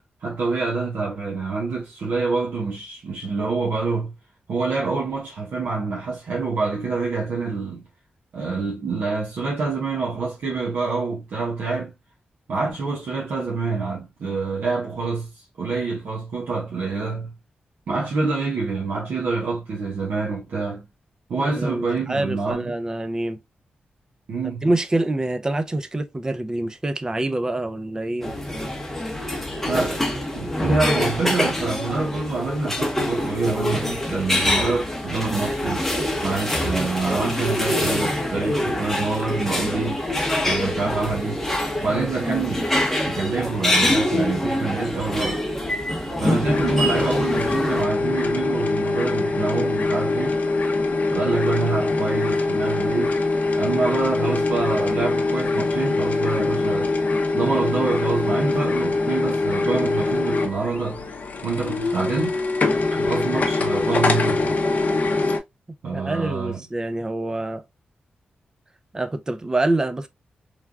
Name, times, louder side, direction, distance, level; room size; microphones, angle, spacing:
voice 1, 0.2-4.1 4.5-7.8 8.3-11.9 12.5-17.3 17.9-20.8 21.3-22.8 24.3-24.7 29.7-30.0 30.3-35.9 36.2-40.0 40.4-41.4 41.8-42.7 43.1-45.4 46.2-50.4 51.1-53.2 53.6-56.9 57.3-61.0 61.4-62.4 62.9-64.6 65.8-66.6, right 4 dB, 80° right, 0.8 m, -26 dB
voice 2, 21.4-23.4 24.6-28.7 29.7-29.8 65.9-67.6 68.9-70.1, right 2 dB, 20° right, 0.4 m, -26 dB
sound 1, 28.2-47.8, left 1 dB, 10° left, 0.8 m, -25 dB
sound 2, 46.4-65.4, left 3 dB, 55° left, 0.6 m, -23 dB
3.3 x 2.3 x 2.3 m
wide cardioid pair, 95°, 3 cm